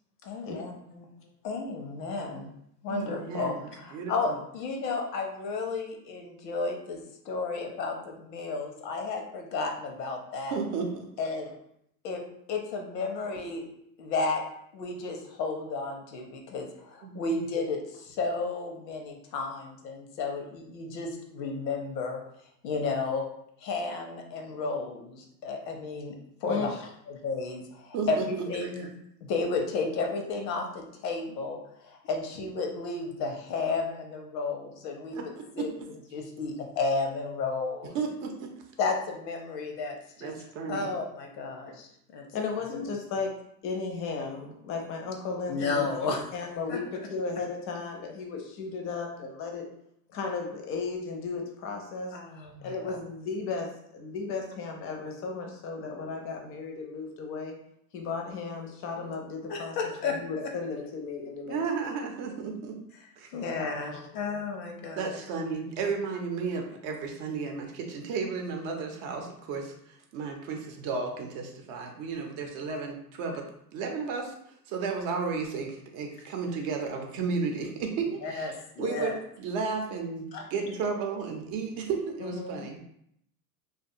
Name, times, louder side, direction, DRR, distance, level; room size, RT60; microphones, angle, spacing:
voice 1, 0.2-1.1 1.4-2.5 2.8-7.0 7.3-10.6 11.2-11.5 12.0-12.2 12.5-13.7 14.0-14.4 14.7-22.2 22.6-23.3 23.6-26.2 26.4-26.8 27.1-28.9 29.2-31.6 31.8-35.7 36.1-38.0 38.8-40.3 40.7-42.2 42.7-42.9 45.5-46.2 46.7-46.8 52.1-53.0 59.5-60.2 63.3-65.2 78.2-79.1 80.3-80.4, left 4 dB, 90° left, 3 dB, 0.7 m, -32 dB
voice 2, 2.9-3.6 3.9-4.4 10.5-11.1 17.0-17.4 27.9-28.3 35.1-35.9 37.9-38.5 40.2-40.9 61.5-62.8 63.2-63.3 65.0-73.5 73.7-74.3 74.7-80.2 80.5-82.8, right 5 dB, 45° right, 3 dB, 0.6 m, -33 dB
voice 3, 42.3-45.9 46.3-49.6 50.1-52.2 52.6-57.5 57.9-59.8 60.0-61.6 63.3-64.4 82.2-82.7, left 4 dB, 30° left, 2 dB, 0.5 m, -35 dB
2.4 x 2.2 x 2.6 m, 0.72 s
hypercardioid pair, 110°, 48 cm